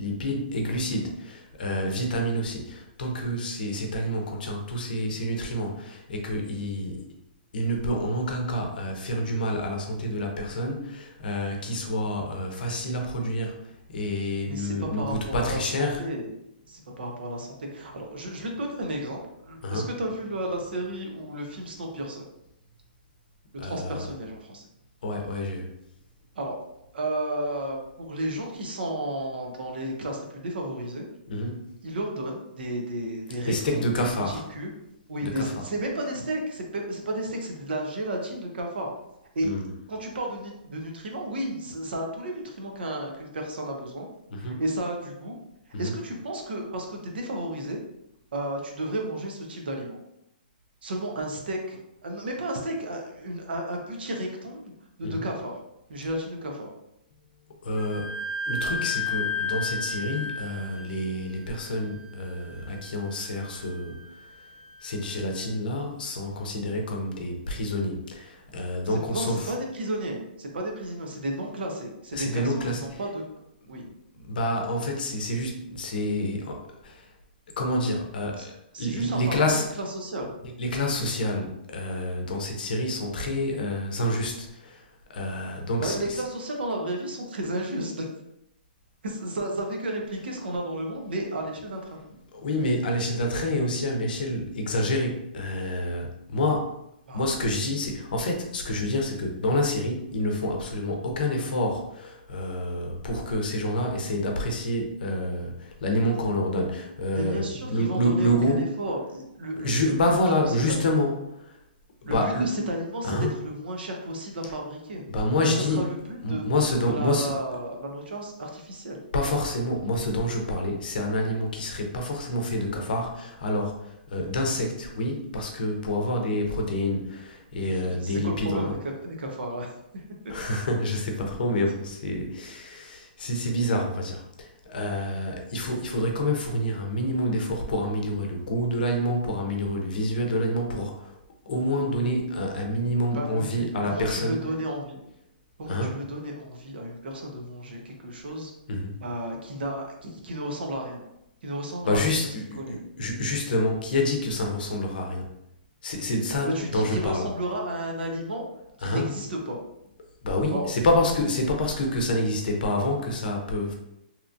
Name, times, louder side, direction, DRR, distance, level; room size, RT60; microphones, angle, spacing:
voice 1, 0.0-7.0 7.5-16.0 19.6-19.9 23.6-24.1 25.0-25.7 31.3-31.6 33.4-34.5 35.2-35.5 39.4-39.7 44.3-44.6 45.7-45.9 55.0-55.3 57.6-58.1 58.5-64.0 64.8-69.5 72.1-73.0 74.1-77.1 77.6-78.5 78.8-79.6 80.4-84.9 85.1-86.0 92.3-96.7 97.1-108.7 109.5-111.5 112.0-112.5 113.0-113.3 115.1-115.9 116.2-117.3 119.1-128.7 130.3-141.1 141.5-144.4 145.7-146.0 148.7-148.9 151.8-155.3 155.8-156.5 156.7-157.3 158.8-159.1 160.2-163.7, left 1 dB, 60° left, 2 dB, 0.6 m, -28 dB
voice 2, 14.4-16.3 16.7-22.2 23.6-24.7 26.3-26.6 26.9-31.1 31.8-33.9 34.3-34.7 35.1-38.9 39.3-39.5 39.9-44.1 44.4-45.4 45.8-47.8 48.3-50.0 50.8-54.7 55.0-55.6 55.9-56.7 68.9-73.2 73.7-73.8 78.4-78.5 78.7-80.3 85.8-88.1 89.0-92.0 97.1-97.2 107.2-110.2 110.5-111.1 112.1-115.0 115.4-116.5 116.8-119.0 127.9-130.0 143.1-145.0 145.6-148.5 149.0-151.0 151.4-152.8 156.4-158.5 158.8-159.6 160.5-160.7, right 1 dB, 75° right, 1 dB, 0.7 m, -33 dB
Wind instrument woodwind instrument, 57.8-65.2, left 3 dB, 30° right, 1.1 m, -34 dB
2.9 x 2.4 x 2.5 m, 0.83 s
hypercardioid pair, 170°, 5 cm